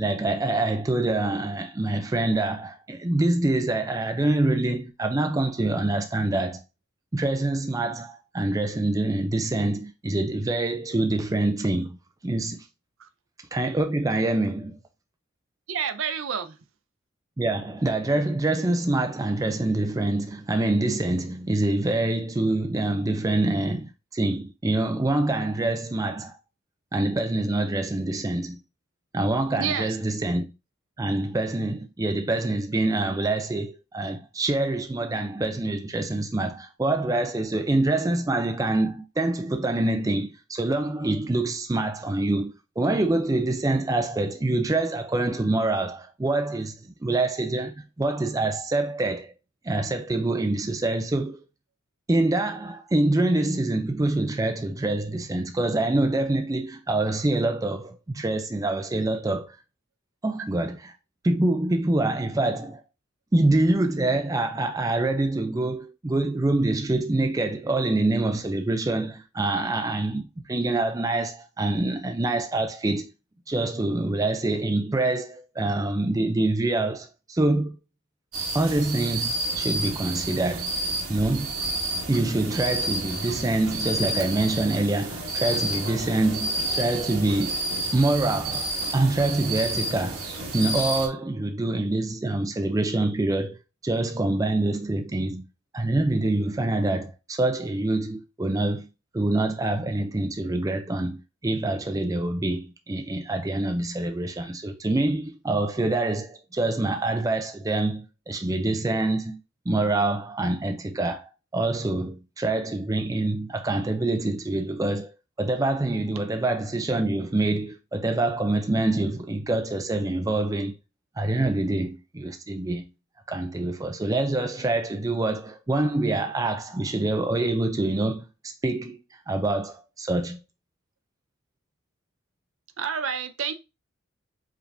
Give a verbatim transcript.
Like I, I, I told uh, my friend that these days I, I don't really, I've now come to understand that dressing smart and dressing de- decent is a very two different thing. Is can hope you can hear me? Yeah, very well. Yeah, that dress, dressing smart and dressing different, I mean decent, is a very two um, different uh, thing. You know, one can dress smart and the person is not dressing decent, and one can dress Yes. decent and the person, yeah, the person is being, uh, will I say, uh, cherish more than the person who is dressing smart. What do I say? So in dressing smart, you can tend to put on anything so long it looks smart on you. But when you go to a decent aspect, you dress according to morals. What is, will I say, gen- what is accepted, acceptable in the society. So in that in during this season, people should try to dress decent, because I know definitely I will see a lot of dressing. I will see a lot of, oh God, people people are, in fact, the youth eh, are, are, are ready to go go roam the street naked, all in the name of celebration, uh, and bringing out nice and and nice outfit just to, will I say, impress um, the, the viewers. So all these things should be considered. You know, you should try to be decent, just like I mentioned earlier. Try to be decent, try to be moral, and try to be ethical in all you do in this um, celebration period. Just combine those three things, and at the end of the day, you will find out that such a youth will not will not have anything to regret on, if actually there will be in, in, at the end of the celebration. So to me, I will feel that is just my advice to them. They should be decent, moral, and ethical. Also, try to bring in accountability to it, because whatever thing you do, whatever decision you've made, whatever commitment you've you got yourself involved in, at the end of the day, you will still be accountable for. So let's just try to do what, when we are asked, we should be able able to, you know, speak about such. All right. Thank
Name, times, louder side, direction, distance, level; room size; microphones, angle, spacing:
voice 1, 0.0-6.6 7.1-11.9 12.2-12.6 13.5-14.8 17.4-26.4 26.9-28.6 29.1-30.5 31.0-46.7 47.0-49.3 49.6-51.4 52.1-59.6 60.2-60.9 61.2-62.8 63.3-73.1 73.5-77.8 78.5-80.8 81.1-81.5 82.1-87.6 87.9-90.2 90.5-93.6 93.8-95.5 95.7-98.9 99.1-109.4 109.7-115.1 115.4-120.7 121.2-122.8 123.3-129.0 129.3-130.4, right 2 dB, 15° right, 0.4 m, -25 dB
voice 2, 15.7-16.6 29.5-30.0 60.4-60.5 132.8-133.5, right 7 dB, 70° right, 0.5 m, -29 dB
sound 1, 78.3-91.1, right 1 dB, 90° right, 1.3 m, -30 dB
4.9 x 3.3 x 2.6 m
head